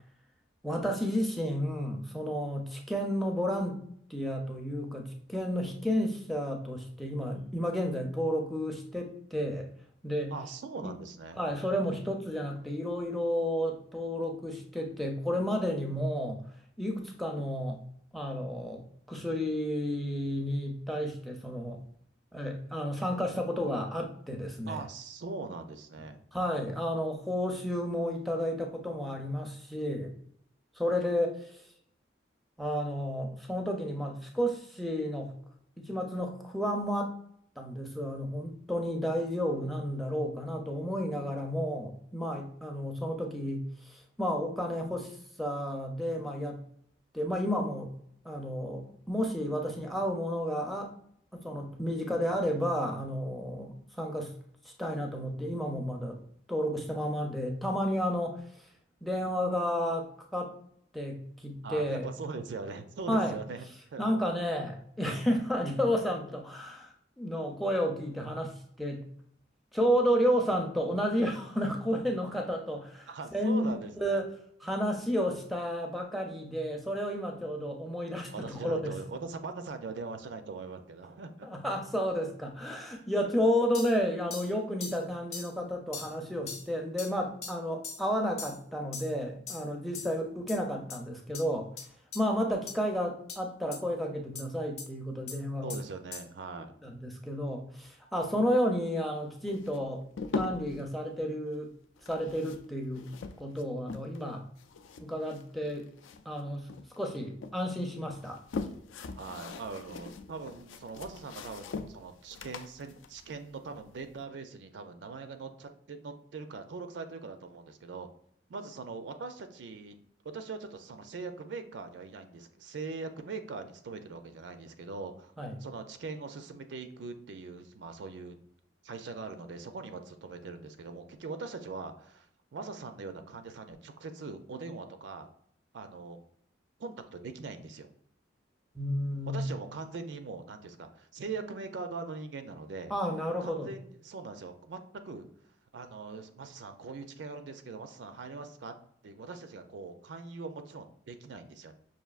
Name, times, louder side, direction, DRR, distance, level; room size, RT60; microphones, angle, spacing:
voice 1, 0.6-3.8 4.1-9.7 10.0-10.3 10.8-10.9 11.4-16.4 16.8-17.8 18.1-21.8 22.3-24.8 26.3-30.1 30.8-31.4 32.6-35.3 35.8-37.1 37.6-46.6 47.1-47.9 48.2-50.9 51.3-54.3 54.8-56.2 56.5-58.4 59.0-60.5 60.9-62.1 63.1-63.4 64.0-69.0 69.7-74.3 74.6-79.0 81.4-91.7 92.1-95.7 96.8-100.0 100.3-101.7 102.1-103.1 103.4-104.4 105.0-105.9 106.3-106.7 107.0-108.4 125.4-125.6 138.7-139.5 142.9-143.7, equal, ahead, 2 dB, 0.5 m, -32 dB
voice 2, 7.2-7.5 10.3-11.4 24.7-26.2 52.3-52.5 61.6-63.7 63.9-64.1 73.1-74.2 78.3-81.5 83.1-83.3 90.0-90.1 95.6-96.7 109.2-118.1 118.5-119.9 120.3-125.3 125.6-128.4 128.8-132.3 132.5-135.3 135.7-136.2 136.8-137.9 139.3-142.9 143.4-144.8 145.0-145.3 145.7-148.7 149.0-151.7, right 4 dB, 65° right, 8 dB, 0.4 m, -41 dB
sound 1, 83.7-83.9 84.3-84.5 84.8-85.0 85.3-85.5 85.9-86.1 86.5-86.7 87.0-87.1 87.4-87.6 87.8-88.0 88.4-88.6 88.9-89.1 89.5-89.7 89.9-90.1 90.5-90.6 90.9-91.0 91.3-91.4 91.8-91.9 92.1-92.2 92.7-92.8 93.3-93.4 93.7-93.8 94.4-94.5 94.8-94.9 95.3-95.4 95.7-95.8 96.1-96.2, left 5 dB, 35° left, 0.7 m, -40 dB
sound 2, 99.5-100.8 102.0-104.3 104.6-106.4 106.7-107.6 108.1-114.2, left 4 dB, 90° left, 0.4 m, -41 dB
5.6 x 2.6 x 2.3 m, 0.66 s
head